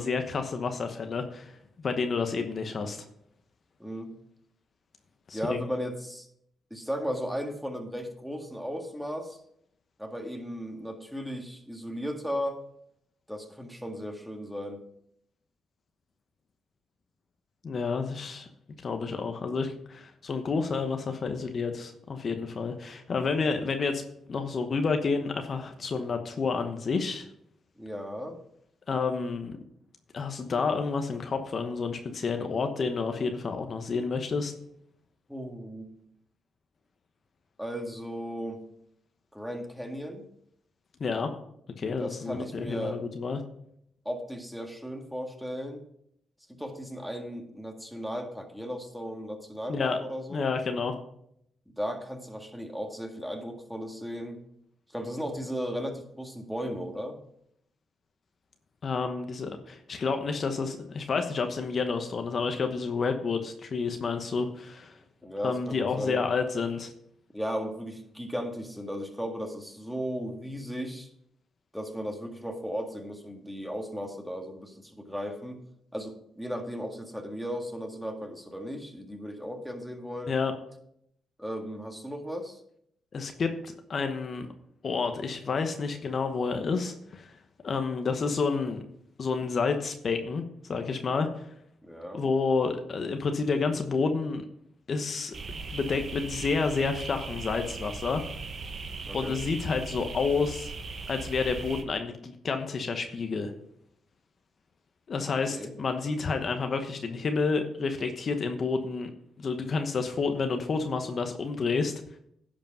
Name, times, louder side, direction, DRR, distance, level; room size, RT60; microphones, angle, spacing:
voice 1, 0.0-1.6 1.8-3.1 5.3-5.6 17.6-18.5 18.8-24.0 24.3-27.3 28.9-29.6 30.1-34.5 41.0-41.3 41.8-43.4 49.7-50.0 50.3-50.9 58.8-64.9 65.4-66.9 80.3-80.5 83.1-84.5 84.8-87.3 87.6-88.8 89.2-90.4 90.7-91.4 92.1-94.4 94.9-98.2 99.1-100.7 101.1-103.5 105.1-109.1 109.4-111.9, left 4 dB, 50° left, 6 dB, 1.1 m, -29 dB
voice 2, 3.8-4.2 5.3-6.3 6.7-9.4 10.0-12.6 13.3-14.8 27.8-28.4 35.3-35.9 37.6-38.6 39.3-40.2 42.0-43.0 44.1-45.8 46.5-50.5 51.8-54.4 54.9-57.2 65.2-66.2 67.3-71.1 71.7-75.6 75.9-80.3 81.4-82.6 91.8-92.2 99.1-99.4 105.3-105.7, equal, ahead, 3 dB, 1.8 m, -36 dB
sound 1, 95.3-101.8, right 3 dB, 55° right, 1.2 m, -39 dB
10.5 x 5.2 x 5.7 m, 0.72 s
supercardioid pair, 65°, 0 cm